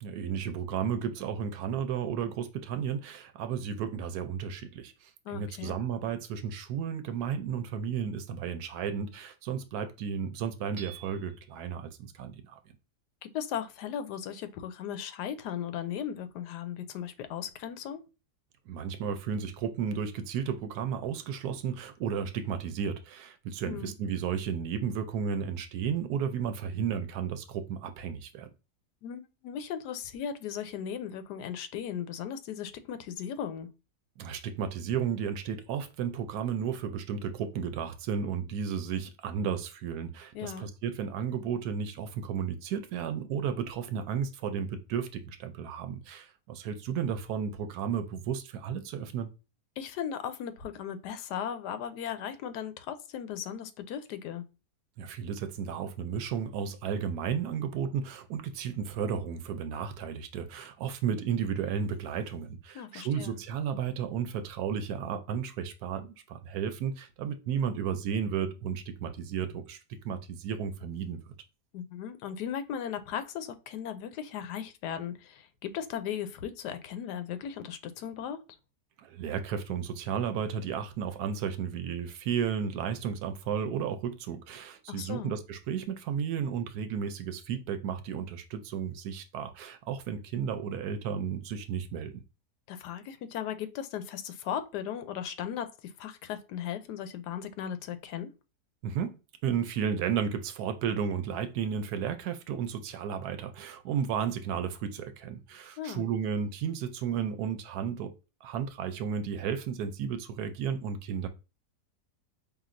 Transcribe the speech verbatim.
Ja, ähnliche Programme gibt es auch in Kanada oder Großbritannien, aber sie wirken da sehr unterschiedlich. Enge Okay. Zusammenarbeit zwischen Schulen, Gemeinden und Familien ist dabei entscheidend, sonst, bleibt die, sonst bleiben die Erfolge kleiner als in Skandinavien. Gibt es da auch Fälle, wo solche Programme scheitern oder Nebenwirkungen haben, wie zum Beispiel Ausgrenzung? Manchmal fühlen sich Gruppen durch gezielte Programme ausgeschlossen oder stigmatisiert. Willst du denn Hm. wissen, wie solche Nebenwirkungen entstehen oder wie man verhindern kann, dass Gruppen abhängig werden? Hm, Mich interessiert, wie solche Nebenwirkungen entstehen, besonders diese Stigmatisierung. Stigmatisierung, die entsteht oft, wenn Programme nur für bestimmte Gruppen gedacht sind und diese sich anders fühlen. Das Ja. passiert, wenn Angebote nicht offen kommuniziert werden oder Betroffene Angst vor dem bedürftigen Stempel haben. Was hältst du denn davon, Programme bewusst für alle zu öffnen? Ich finde offene Programme besser, aber wie erreicht man dann trotzdem besonders Bedürftige? Ja, viele setzen da auf eine Mischung aus allgemeinen Angeboten und gezielten Förderungen für Benachteiligte, oft mit individuellen Begleitungen. Ja, verstehe. Schulsozialarbeiter und vertrauliche A- Ansprechpartner helfen, damit niemand übersehen wird und stigmatisiert, Stigmatisierung vermieden wird. Mhm. Und wie merkt man in der Praxis, ob Kinder wirklich erreicht werden? Gibt es da Wege, früh zu erkennen, wer wirklich Unterstützung braucht? Lehrkräfte und Sozialarbeiter, die achten auf Anzeichen wie Fehlen, Leistungsabfall oder auch Rückzug. Ach Sie suchen so. das Gespräch mit Familien und regelmäßiges Feedback macht die Unterstützung sichtbar, auch wenn Kinder oder Eltern sich nicht melden. Da frage ich mich aber, gibt es denn feste Fortbildung oder Standards, die Fachkräften helfen, solche Warnsignale zu erkennen? Mhm. In vielen Ländern gibt es Fortbildung und Leitlinien für Lehrkräfte und Sozialarbeiter, um Warnsignale früh zu erkennen. Ja. Schulungen, Teamsitzungen und Hand Handreichungen, die helfen, sensibel zu reagieren und Kinder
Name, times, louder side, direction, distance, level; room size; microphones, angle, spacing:
voice 1, 0.0-12.6 18.7-28.5 34.2-49.3 55.0-69.8 70.0-71.4 79.0-92.2 98.8-108.1 108.4-111.3, right 7 dB, 75° right, 1.1 m, -33 dB
voice 2, 5.2-5.7 13.2-18.0 23.6-23.9 29.0-33.7 40.3-40.7 49.8-54.4 62.7-63.4 71.7-78.4 84.9-85.3 92.7-98.3 105.8-106.0, left 9 dB, 90° left, 1.2 m, -37 dB
Hammer / Chink clink, 10.8-11.6, right 8 dB, 55° right, 0.8 m, -48 dB
5.0 x 2.8 x 2.5 m
omnidirectional pair, 1.7 m